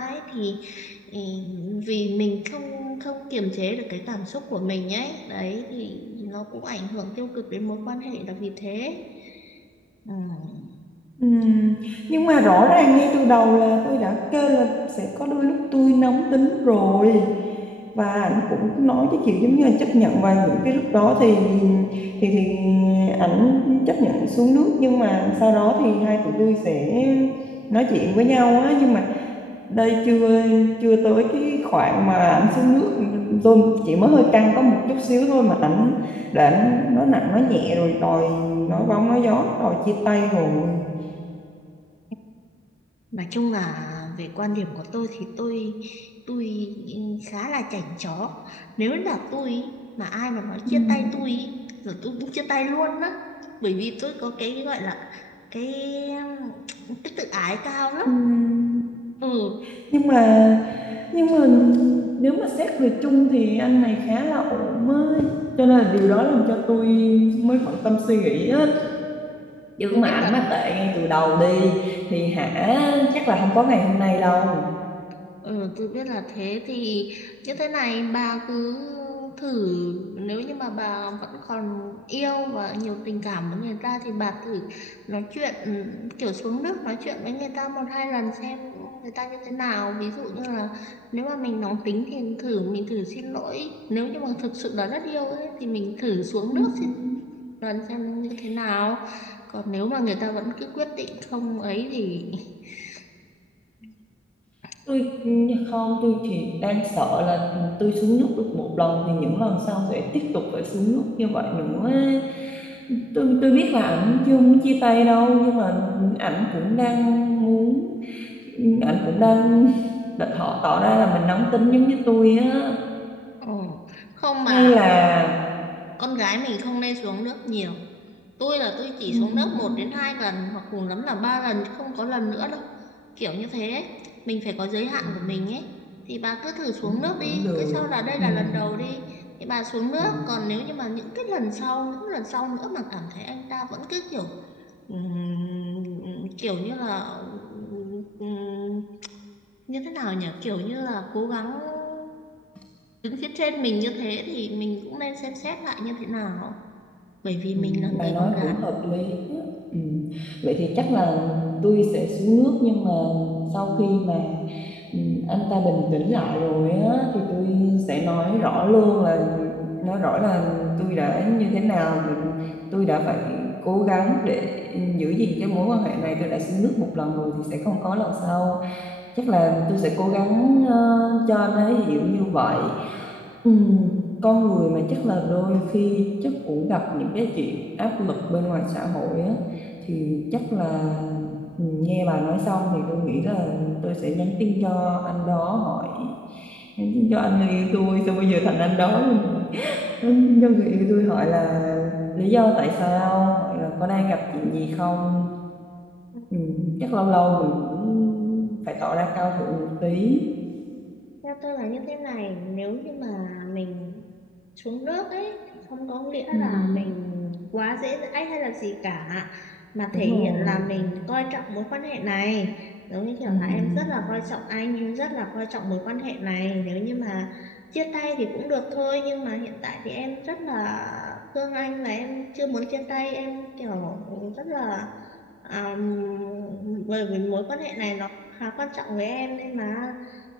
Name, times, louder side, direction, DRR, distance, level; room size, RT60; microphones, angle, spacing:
voice 1, 0.0-9.6 10.0-10.8 43.1-51.6 51.8-53.2 53.6-58.1 59.2-59.6 69.9-70.3 75.4-96.9 97.6-103.1 104.6-104.7 123.4-124.8 126.0-127.9 128.4-132.6 133.2-133.9 134.3-135.6 136.1-144.3 144.9-148.8 149.7-152.1 153.0-156.6 157.2-158.5 206.1-206.3 211.2-214.2 214.6-215.4 215.7-234.9 235.4-240.2, left 2 dB, 40° left, 9 dB, 1.3 m, -28 dB
voice 2, 11.2-17.6 17.9-27.3 27.7-29.3 29.7-40.8 50.7-51.1 58.1-58.8 59.9-65.3 65.6-68.8 69.8-74.7 96.5-97.1 104.9-119.9 120.2-122.8 124.5-125.4 129.1-129.7 135.0-135.2 136.8-137.0 137.2-137.8 138.2-138.6 140.0-140.2 157.5-159.5 159.7-183.2 183.4-183.9 184.2-205.3 206.3-210.3 216.3-216.9 219.9-220.7 223.3-223.9, equal, 10° left, -1 dB, 1.7 m, -20 dB
25.5 x 20.0 x 7.8 m, 2.4 s
head